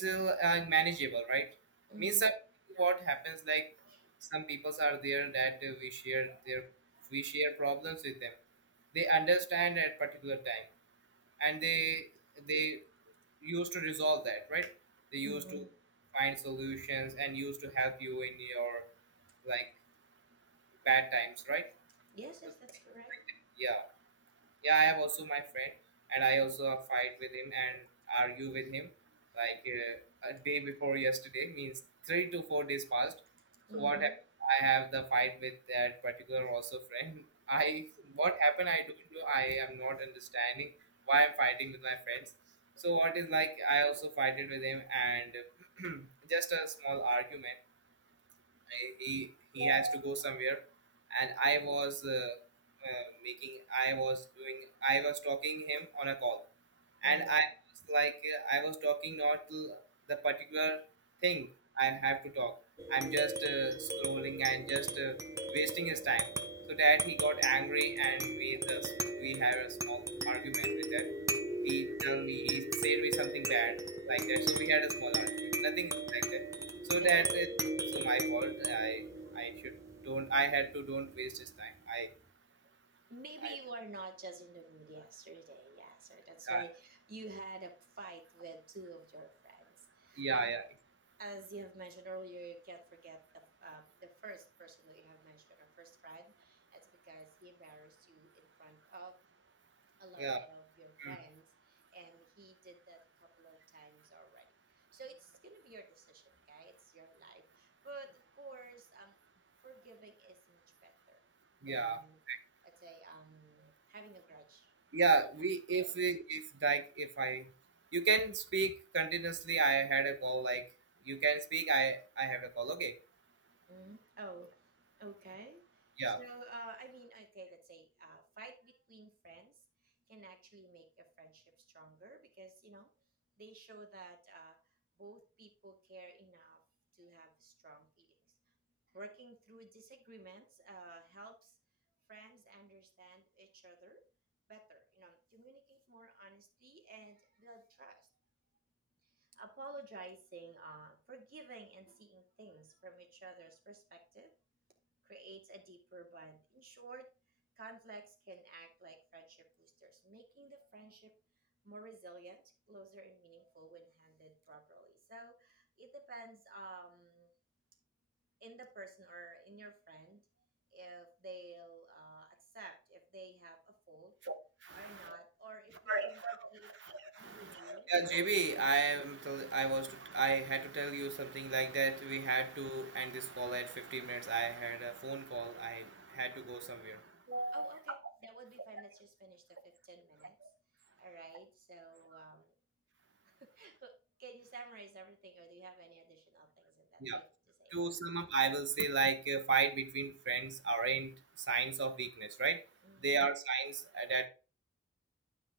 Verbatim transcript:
still uh, manageable, right? Means that what happens, like some peoples are there that uh, we share their we share problems with them. They understand at particular time, and they they used to resolve that, right? They used to find solutions and used to help you in your like bad times, right? Yes, So yes, that's things correct. like that. Yeah, yeah. I have also my friend, and I also uh, fight with him and argue with him. Like uh, a day before yesterday means three to four days passed. So what Mm-hmm. happened? I have the fight with that particular also friend. I what happened? I don't know. I am not understanding why I'm fighting with my friends. So what is like? I also fight it with him, and just a small argument. I- he he has to go somewhere, and I was uh, uh, making I was doing I was talking him on a call, and I Mm-hmm. was like uh, I was talking not to the particular thing I have to talk. I'm just uh, scrolling and just uh, wasting his time. So that he got angry, and we this we had a small argument with that. He tell me he said me something bad like that. So we had a small argument. Nothing like that. So that it's also my fault. I I should don't I had to don't waste his time. I Maybe I you are not just in the mood yesterday. Yeah, so that's uh, why you had a fight with two of your friends. yeah, And yeah. as you have mentioned earlier, you can't forget the uh, the first person that you have mentioned, our first friend. It's because he embarrassed you in front of a lot Yeah. of your Mm. friends, and he did that a couple of times already. So it's gonna be your decision, okay? It's your life, but of course, um, forgiving is much better Yeah. than, let's say, um, having a grudge, Yeah, we if right? we if like if I you can speak continuously. I had a call, like you can speak. I I have a call. Okay. Mm. Oh, okay. So, Yeah. uh, I mean, okay, let's say uh, fight between friends can actually make a friendship stronger because, you know, they show that uh, both people care enough to have strong feelings. Working through disagreements uh, helps friends understand each other better, you know, communicate more honestly and build trust. Apologizing, uh, forgiving, and seeing things from each other's perspective creates a deeper bond. In short, conflicts can act like friendship boosters, making the friendship more resilient, closer, and meaningful when handled properly. So it depends um, in the person or in your friend if they'll uh, accept if they have a fault or not, or if they communicate with you. Yeah, J B, I am. Tell, I was. To, I had to tell you something like that. We had to end this call at fifteen minutes. I had a phone call. I had to go somewhere. Oh, okay. That would be fine. Let's just finish the fifteen minutes. All right. So, um, can you summarize everything, or do you have any additional things in that you Yeah. have to say? To sum up, I will say like a fight between friends aren't signs of weakness, right? They Mm-hmm. are signs that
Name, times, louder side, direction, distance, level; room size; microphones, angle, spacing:
voice 1, 0.0-1.5 2.0-2.3 2.8-3.7 4.3-6.6 7.1-8.3 8.9-10.6 11.4-12.1 12.4-12.8 13.4-14.7 15.1-15.6 16.1-18.8 19.4-19.7 20.8-21.7 23.6-23.8 24.6-25.7 26.1-28.9 29.3-31.7 32.1-33.1 33.7-34.1 34.4-37.9 38.1-38.8 39.1-40.7 41.1-42.2 42.8-45.4 45.8-47.5 48.7-49.3 49.5-50.6 51.1-52.4 52.8-56.4 57.0-57.5 57.9-59.8 60.1-60.8 61.2-61.5 61.7-62.5 62.9-65.2 65.5-66.3 66.7-71.1 71.6-73.8 74.0-76.4 76.9-77.5 77.9-79.0 79.3-79.7 80.0-82.1 83.4-83.5 86.5-86.6 90.2-90.6 100.2-100.4 101.0-101.2 111.6-112.0 112.3-112.4 114.9-117.5 117.9-120.6 121.1-122.9 126.0-126.2 174.3-174.4 174.6-174.8 175.1-175.2 175.9-187.0 187.3-187.7 197.0-197.2 197.7-201.1 201.5-202.6 203.0-204.3, right 4 dB, 80° right, 1.3 m, -33 dB
voice 2, 1.9-2.3 3.9-4.0 6.3-6.5 7.0-7.1 15.2-15.7 22.1-23.1 33.7-34.2 57.0-57.4 71.5-71.6 77.0-77.4 83.1-89.3 90.1-90.6 91.2-93.2 93.6-93.8 94.2-95.4 95.8-96.2 96.7-96.8 97.1-98.3 98.6-99.1 100.0-101.4 101.9-103.0 103.4-104.4 104.9-105.1 105.4-105.9 106.5-107.4 107.8-108.1 108.4-109.1 109.6-110.3 110.8-110.9 111.7-112.2 112.8-114.6 115.7-115.9 123.7-124.5 125.0-125.6 126.1-129.5 130.1-130.8 131.2-131.3 131.7-132.9 133.4-134.6 135.0-136.6 137.0-137.8 138.9-141.3 142.1-144.0 144.5-145.6 145.9-147.2 147.4-148.0 149.4-153.8 154.1-154.3 155.1-157.0 157.6-159.3 159.8-161.1 161.7-162.4 162.7-165.3 165.8-167.3 168.4-170.2 170.7-172.3 172.5-173.6 173.9-174.1 174.7-176.2 176.5-176.7 177.2-177.9 187.5-189.4 189.9-190.3 191.0-192.4 193.6-193.9 194.2-196.5 197.1-197.2 202.8-203.2, right 3 dB, 55° right, 2.4 m, -51 dB
sound 1, 62.8-81.6, right 2 dB, 20° right, 1.2 m, -38 dB
12.0 x 5.6 x 3.9 m
head